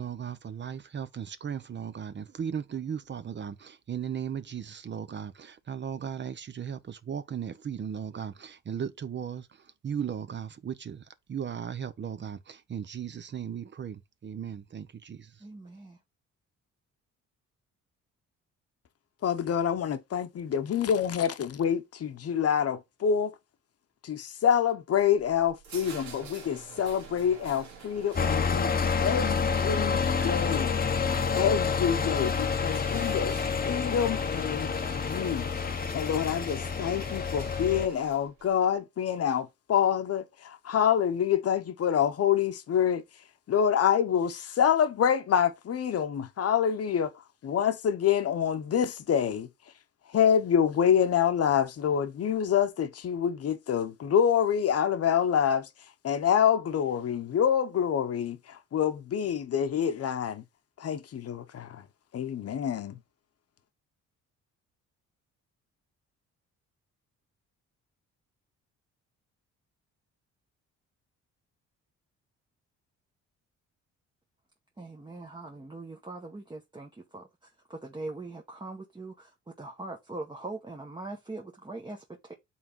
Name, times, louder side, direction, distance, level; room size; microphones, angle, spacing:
voice 1, 0.0-15.4, right 8 dB, 40° right, 0.7 m, -37 dB
voice 2, 15.4-16.0 74.8-82.3, right 2 dB, 15° right, 0.9 m, -41 dB
voice 3, 19.2-23.3 24.0-28.7 29.0-30.7 31.3-33.4 33.6-35.5 35.9-43.0 43.5-47.1 47.4-49.5 50.1-55.7 56.0-60.4 60.8-61.8 62.1-63.0, left 8 dB, 55° left, 1.0 m, -27 dB
sound 1, 25.0-38.5, right 6 dB, 70° right, 2.0 m, -47 dB
sound 2, 28.2-37.9, left 5 dB, 30° left, 0.8 m, -28 dB
5.6 x 3.9 x 4.4 m
cardioid pair, 90°, 30 cm